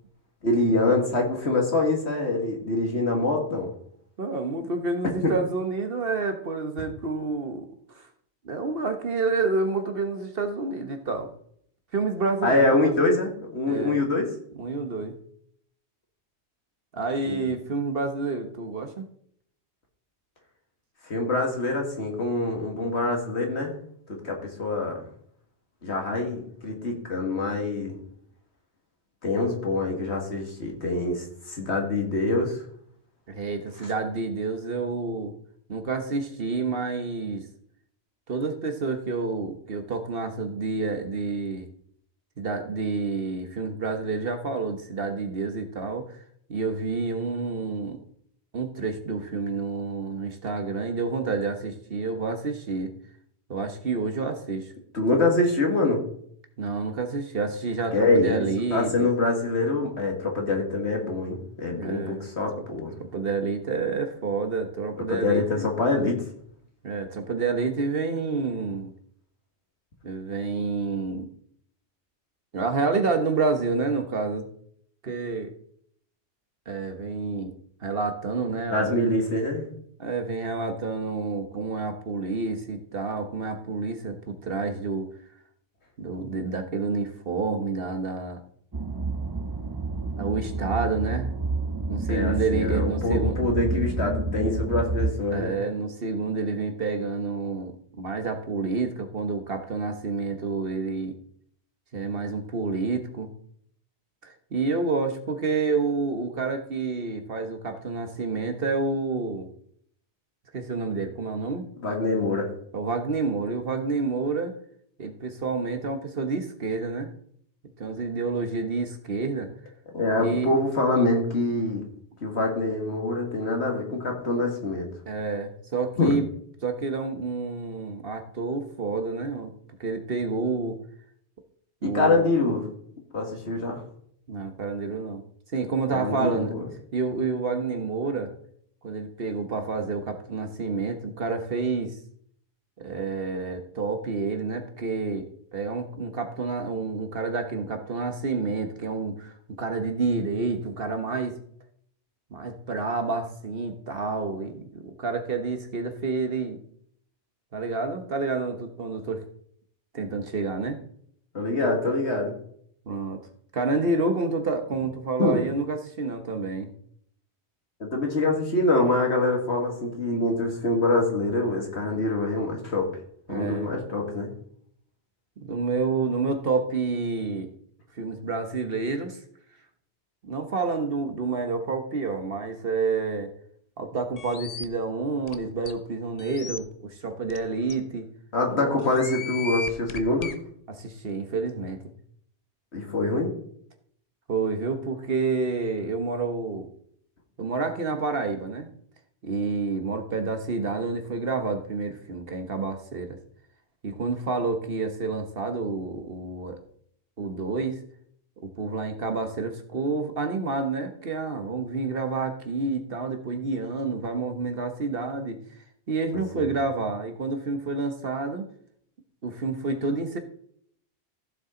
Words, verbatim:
Ele anda, sai que o filme é só isso, é ele dirigindo a moto, não. Não, motoqueiro nos Estados Unidos é, por exemplo, é um aqui é motoqueiro nos Estados Unidos e tal. Filmes brasileiros. Ah, é um e dois, né? Um, é. um e o dois? Um e o dois. Aí, filme brasileiro, tu gosta? Filme brasileiro, assim, com um bom brasileiro, né? Tudo que a pessoa já vai criticando, mas tem uns bons aí que eu já assisti. Tem Cidade de Deus. Eita, Cidade de Deus eu nunca assisti, mas todas as pessoas que eu, que eu toco no assunto de, de, de, de filmes brasileiros já falou de Cidade de Deus e tal. E eu vi um, um trecho do filme no, no Instagram e deu vontade de assistir, eu vou assistir. Eu acho que hoje eu assisto. Tu nunca assistiu, mano? Não, nunca assisti. Eu assisti já a Tropa de Elite. Tá sendo brasileiro, é, Tropa de Elite também é bom, hein? É bom, é, um pouco só, pô. Tropa de Elite é foda. Tropa, Tropa de, de Elite. Elite é só pra Elite. É, Tropa de Elite vem... Vem... A realidade no Brasil, né, no caso. Porque... É, vem relatando, né? As milícias, né? É, vem relatando como é a polícia e tal, como é a polícia por trás do, do, de, daquele uniforme, da, da, da, o Estado, né? No segundo, é, assim, ele, é, no o segundo, poder que o Estado tem sobre as pessoas. É, né? No segundo ele vem pegando mais a política, quando o Capitão Nascimento ele já é mais um político. E eu gosto porque o, o cara que faz o Capitão Nascimento é o... Esqueci o nome dele, como é o nome? Wagner Moura. É o Wagner Moura. E o Wagner Moura, ele pessoalmente é uma pessoa de esquerda, né? Ele tem umas ideologias de esquerda. É, e... o povo fala mesmo que, que o Wagner Moura tem nada a ver com o Capitão Nascimento. É, só que, só que ele é um, um ator foda, né? Porque ele pegou... E o... Carandiru, tu assistiu já? Não, Carandiru não. Sim, como eu tava falando, e o, e o Wagner Moura, quando ele pegou pra fazer o Capitão Nascimento, o cara fez é, top ele, né? Porque pegar um, um, Capitão, um, um cara daquele, um Capitão Nascimento, que é um, um cara de direito, um cara mais, mais brabo assim e tal. E o cara que é de esquerda fez ele. Tá ligado? Tá ligado quando eu tô tentando chegar, né? Tô ligado, tô ligado. Pronto. Carandiru, como tu, tá, como tu falou aí, eu nunca assisti não também. Eu também cheguei a assistir não, mas a galera fala assim que entre os filmes brasileiros, esse Carandiru aí é o mais top. É um dos mais tops, né? No meu, no meu top filmes brasileiros, não falando do, do melhor para o pior, mas é Auto da Compadecida um, Lisbela o Prisioneiro, Os Tropa de Elite. Auto da Compadecida, tu assistiu o segundo? Assisti, infelizmente. E foi ruim? Foi, viu? Porque eu moro, eu moro aqui na Paraíba, né? E moro perto da cidade onde foi gravado o primeiro filme, que é em Cabaceiras. E quando falou que ia ser lançado o dois, o, o, o povo lá em Cabaceiras ficou animado, né? Porque, ah, vamos vir gravar aqui e tal, depois de ano, vai movimentar a cidade. E eles não foi gravar. E quando o filme foi lançado, o filme foi todo em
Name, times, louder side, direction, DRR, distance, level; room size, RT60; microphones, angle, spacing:
voice 1, 0.4-3.7 5.2-5.3 12.4-14.3 17.3-17.5 21.0-23.7 24.1-25.0 25.8-28.0 29.2-32.6 33.8-33.9 54.9-56.0 57.9-63.0 65.1-66.3 78.7-79.6 92.1-95.6 111.8-112.5 119.9-121.9 122.2-124.9 126.0-126.2 131.8-132.7 133.1-133.8 135.9-136.7 161.3-162.4 165.2-165.4 167.8-173.0 173.3-174.3 188.3-190.3 192.7-193.3 216.3-216.5, left 2 dB, 75° left, 1 dB, 2.4 m, -25 dB
voice 2, 4.2-7.7 7.9-8.0 8.4-11.3 11.9-12.9 13.7-14.0 14.5-15.2 16.9-19.0 33.3-35.3 35.7-37.4 38.3-41.7 42.4-46.2 46.5-48.0 48.5-52.9 53.5-54.7 56.6-58.9 61.7-62.3 62.6-62.7 63.0-65.6 66.8-68.9 70.0-71.3 72.5-74.5 75.0-75.5 76.7-77.5 77.8-79.0 80.0-85.1 86.0-88.4 90.2-91.3 91.9-93.4 95.3-101.1 101.9-103.3 104.2-109.5 110.5-111.7 112.7-114.5 115.0-117.1 117.8-119.5 120.2-120.5 125.1-126.3 126.6-129.5 129.8-130.8 131.8-132.3 134.3-135.2 135.5-136.5 136.9-138.3 138.8-142.0 142.8-145.3 145.5-151.3 152.3-156.6 157.5-159.2 159.9-160.8 162.9-163.2 163.5-166.7 173.3-173.7 175.4-177.5 178.0-179.2 180.2-183.3 183.8-188.1 188.5-188.7 190.7-191.8 194.3-196.7 197.4-198.7 199.2-203.2 203.8-206.6 207.2-207.8 208.4-215.4 215.9-218.4 219.2-220.2, right 4 dB, 55° right, 7 dB, 1.4 m, -29 dB
sound 1, 88.7-95.1, right 3 dB, 30° right, 0.5 m, -29 dB
sound 2, 184.2-184.6 185.3-185.4 185.6-185.7 186.2-186.6 187.3-187.4 187.7-187.8 188.8-190.3, left 3 dB, 40° left, 0.8 m, -35 dB
15.0 x 7.3 x 3.9 m, 0.65 s
omnidirectional pair, 1.1 m